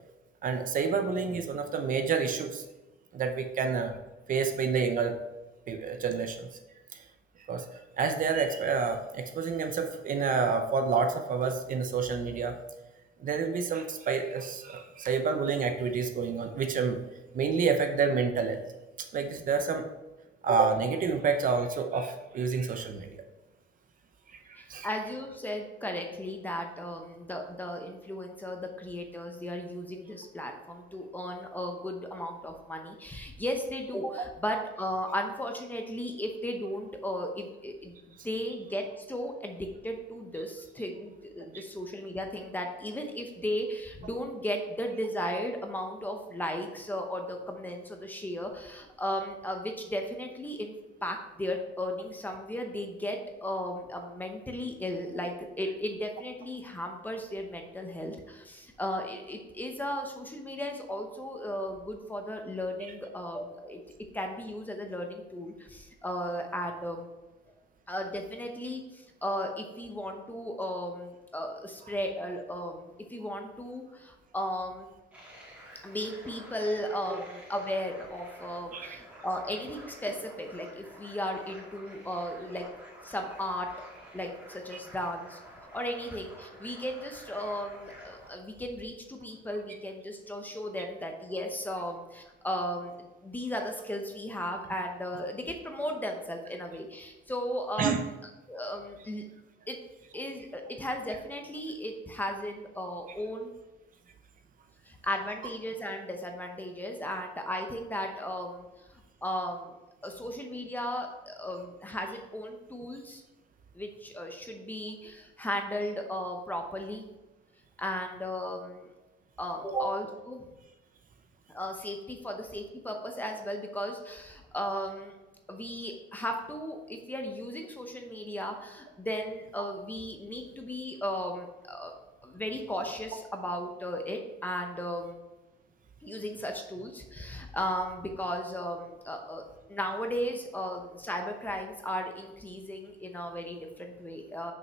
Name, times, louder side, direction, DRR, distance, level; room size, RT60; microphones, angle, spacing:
voice 1, 0.4-2.6 3.1-4.0 4.3-5.2 5.7-6.5 6.9-7.0 7.5-7.6 8.0-12.6 13.2-17.0 17.3-18.6 19.1-19.9 20.4-23.2 24.7-24.9 41.5-41.6 62.8-62.9 78.7-79.0 97.8-98.0 119.8-119.9, right 5 dB, 45° right, 7 dB, 0.6 m, -29 dB
voice 2, 24.6-63.8 64.1-67.0 67.9-74.9 75.8-82.6 83.0-83.7 84.1-98.1 98.5-99.2 99.7-99.8 100.1-103.5 104.8-108.7 109.2-109.7 110.0-113.2 113.7-117.0 117.8-118.9 119.4-120.4 121.5-125.2 125.5-131.9 132.2-135.2 136.0-139.4 139.7-144.5, equal, 10° left, 3 dB, 0.7 m, -36 dB
sound 1, 75.1-88.3, equal, 5° right, 1.7 m, -50 dB
6.3 x 5.4 x 4.5 m, 1.1 s
cardioid pair, 175°, 19 cm